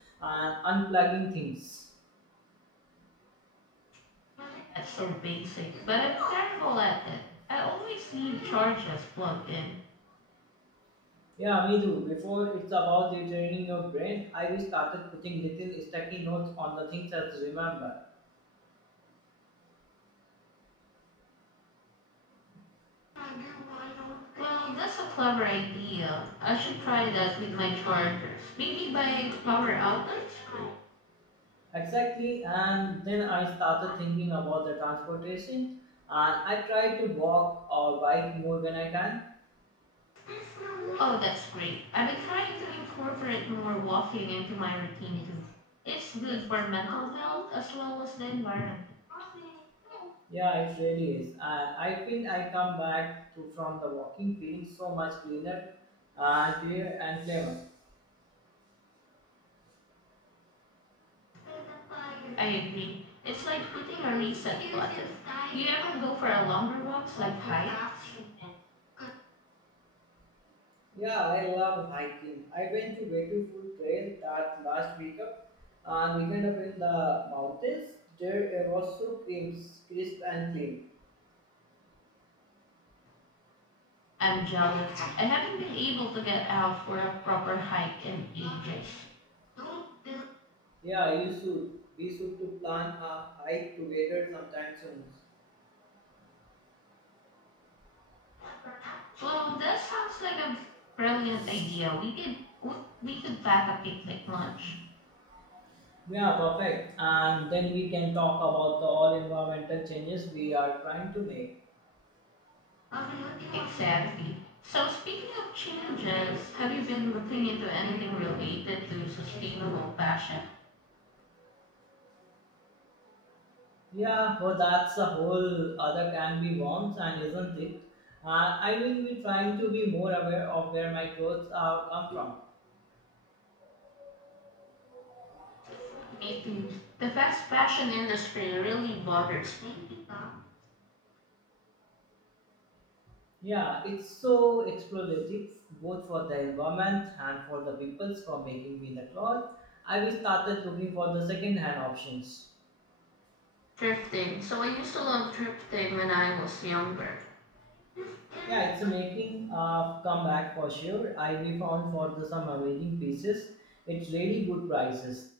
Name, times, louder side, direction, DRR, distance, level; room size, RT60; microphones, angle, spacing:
voice 1, 0.2-1.8 11.4-17.9 31.7-35.7 36.1-39.2 50.3-55.6 56.2-57.6 70.9-75.3 75.8-77.8 78.2-79.6 79.9-80.8 90.8-91.7 92.0-95.1 104.6-104.8 106.1-111.5 123.9-127.7 128.2-132.3 134.0-134.1 135.2-135.4 135.8-135.9 136.3-136.4 143.4-145.5 145.8-149.4 149.8-152.4 158.5-163.5 163.9-165.2, right 1 dB, 20° right, -2 dB, 0.6 m, -31 dB
voice 2, 4.4-9.8 23.2-30.8 33.8-34.0 40.2-45.5 45.8-48.8 49.1-50.1 61.4-68.5 69.0-69.1 84.2-89.1 89.6-90.2 98.4-100.7 101.0-104.7 112.9-120.6 135.6-140.4 153.8-157.3 157.9-158.9, left 2 dB, 80° left, 0 dB, 0.7 m, -32 dB
2.9 x 2.0 x 3.0 m, 0.63 s
head